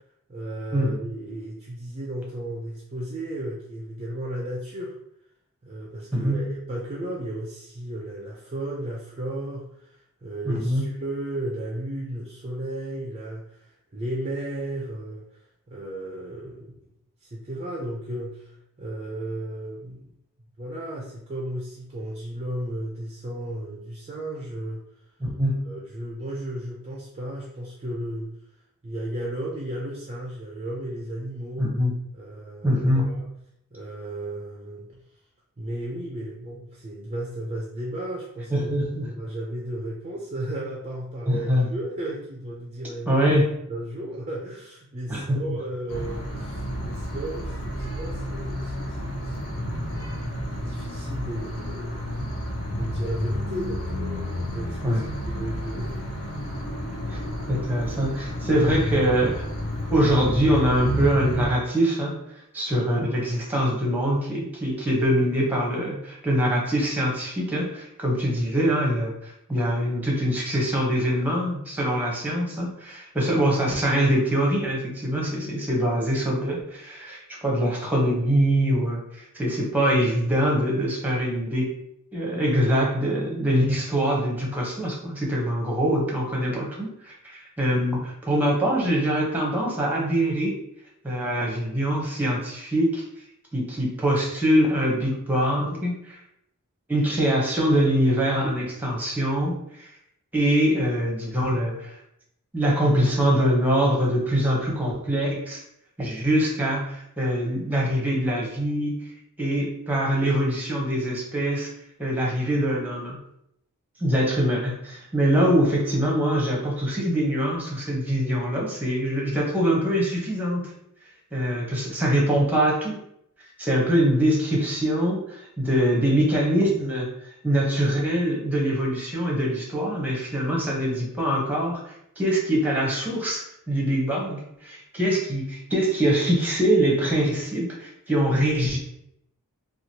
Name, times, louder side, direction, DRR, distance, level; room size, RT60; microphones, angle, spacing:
voice 1, 0.3-5.0 5.6-15.3 15.7-16.8 17.2-20.1 20.6-24.8 25.6-28.3 28.8-31.7 32.1-33.3 33.7-35.0 35.6-38.7 39.0-43.2 43.7-49.8 50.5-52.4 52.7-56.1, right 1 dB, 30° right, -3 dB, 0.4 m, -34 dB
voice 2, 6.1-6.4 10.4-10.9 25.2-25.6 31.6-31.9 32.6-33.1 38.5-39.1 41.3-41.7 43.1-43.5 45.1-45.6 52.2-52.3 54.8-55.0 57.1-57.2 57.5-59.5 59.9-62.2 62.5-81.7 82.1-90.6 91.0-93.0 93.5-96.2 96.9-99.9 100.3-102.0 102.5-105.6 106.0-109.0 109.4-111.7 112.0-113.2 114.0-120.6 121.3-122.9 123.6-127.1 127.4-138.8, equal, 10° right, -3 dB, 0.8 m, -23 dB
sound 1, 45.9-61.5, equal, 65° left, 0.6 m, -31 dB
3.0 x 2.4 x 2.7 m, 0.74 s
head